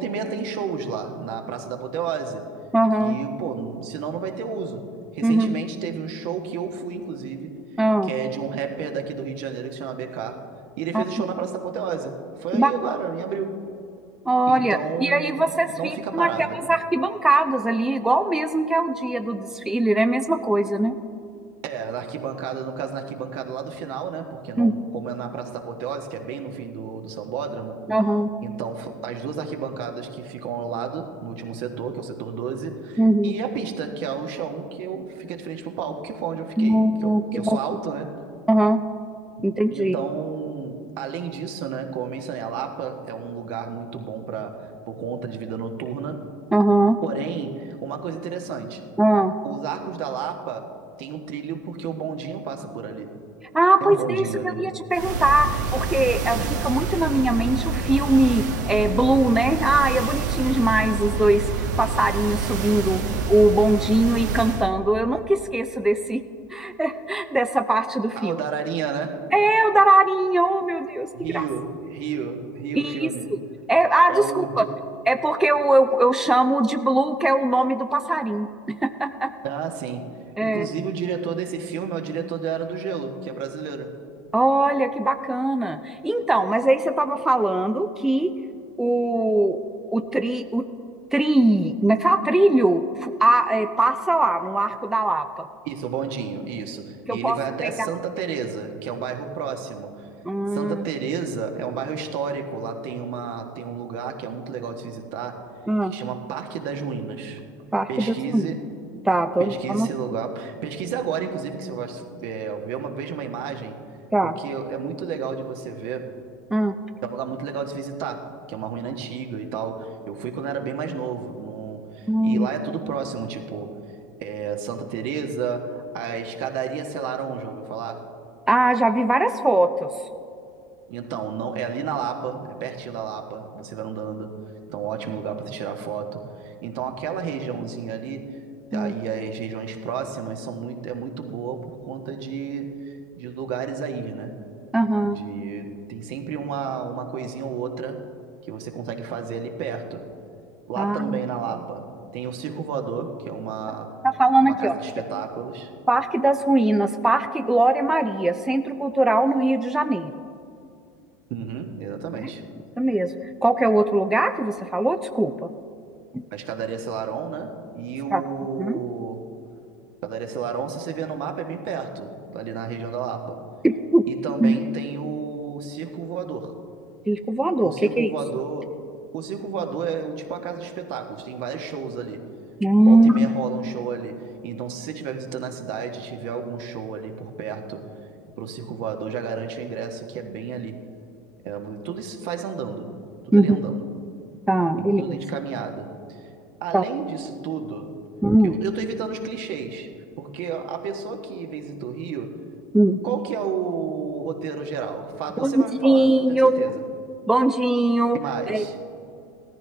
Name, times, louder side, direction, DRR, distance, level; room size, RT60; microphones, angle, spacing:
voice 1, 0.0-2.5 3.0-7.6 8.0-10.5 10.8-13.7 14.5-15.4 15.7-16.6 21.6-27.8 28.4-38.2 39.7-46.3 47.0-48.9 49.4-53.2 53.8-54.6 68.2-69.3 71.1-73.4 74.1-74.7 79.4-84.0 95.6-100.1 100.5-105.5 105.9-107.4 107.9-108.7 109.4-113.8 114.2-116.2 117.0-123.8 124.2-128.1 130.9-134.4 134.7-138.4 138.7-144.4 145.0-148.1 148.5-150.1 150.7-154.0 154.4-155.7 161.3-162.4 166.3-169.3 170.0-173.4 174.1-176.6 177.6-178.8 179.1-182.3 182.9-187.9 188.4-190.8 191.4-192.9 193.3-193.9 194.8-196.3 196.6-197.9 198.4-199.9 200.2-202.4 203.0-206.8 208.1-208.8, right 7 dB, 60° right, 5 dB, 1.4 m, -31 dB
voice 2, 2.7-3.2 5.2-5.6 7.8-8.1 10.9-11.0 12.5-12.7 14.3-21.0 24.6-24.8 27.9-28.3 33.0-33.4 36.6-37.6 38.5-38.8 39.4-39.9 46.5-47.0 49.0-49.3 53.5-61.5 61.8-63.0 63.3-66.2 66.5-68.4 69.3-71.5 72.7-73.4 73.7-74.6 75.1-78.5 78.8-79.3 80.4-80.7 84.3-88.3 88.8-89.6 89.9-90.6 91.1-95.5 97.1-97.9 100.2-100.8 105.7-105.9 107.7-108.5 109.0-109.9 114.1-114.3 116.5-116.7 122.1-122.5 128.5-129.9 138.7-138.9 144.7-145.2 150.8-151.2 154.0-154.7 155.9-160.1 162.2-162.3 162.8-163.1 163.4-165.5 166.1-166.2 168.1-168.2 168.6-168.8 173.6-174.0 174.4-174.6 177.1-178.1 182.6-183.3 193.3-193.6 194.5-195.2 196.7-196.8 198.2-198.5 202.7-203.0 205.4-206.7 207.3-208.2 208.5-208.6, right 2 dB, 5° right, 8 dB, 0.6 m, -21 dB
sound 1, 54.9-64.7, right 4 dB, 75° right, 1.0 m, -27 dB
18.0 x 14.0 x 3.4 m, 2.5 s
hypercardioid pair, 85°, 10 cm